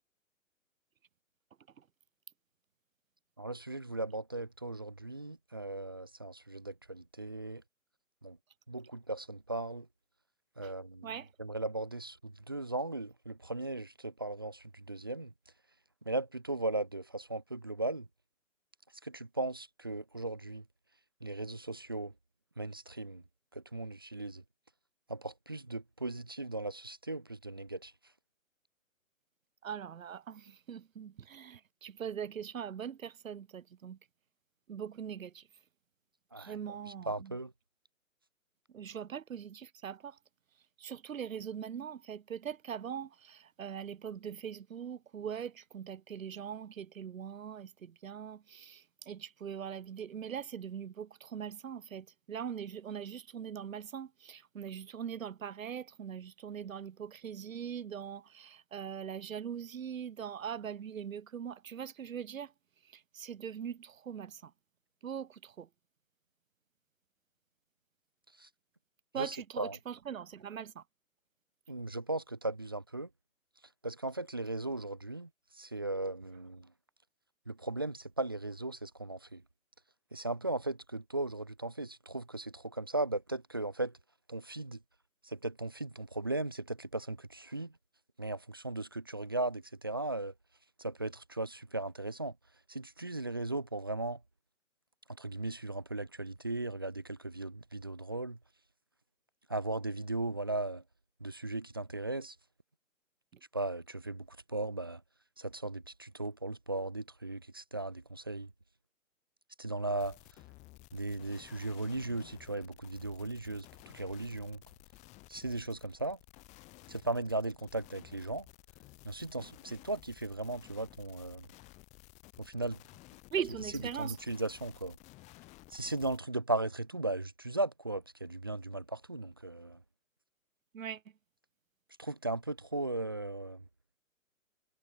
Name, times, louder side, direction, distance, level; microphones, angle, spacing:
voice 1, 3.4-7.6 8.2-8.4 8.7-9.9 10.6-11.1 11.4-15.3 16.1-18.1 19.0-20.6 21.2-22.1 22.6-23.2 23.5-24.4 25.1-27.9 36.3-36.5 36.9-37.5 68.4-68.5 69.2-69.8 71.7-73.1 73.8-75.3 75.6-76.7 77.5-79.4 80.1-84.0 84.3-84.8 85.2-87.7 88.2-90.3 90.8-92.3 92.7-94.2 95.2-98.4 99.5-100.8 101.2-102.4 103.5-105.0 105.4-108.5 109.6-110.2 110.9-113.7 113.9-114.6 115.3-116.2 116.9-118.5 119.0-121.5 122.4-122.8 124.0-125.0 125.7-129.8 132.0-133.6, right 2 dB, 20° right, 0.4 m, -37 dB
voice 2, 29.6-34.0 34.7-35.5 36.4-37.4 38.7-40.2 40.8-62.5 62.8-64.5 65.0-65.7 69.1-70.8 103.3-103.4 123.3-124.2 130.7-131.1, right 8 dB, 80° right, 1.0 m, -41 dB
sound 1, 110.0-126.2, left 21 dB, 15° left, 1.9 m, -56 dB
hypercardioid pair, 150°, 40 cm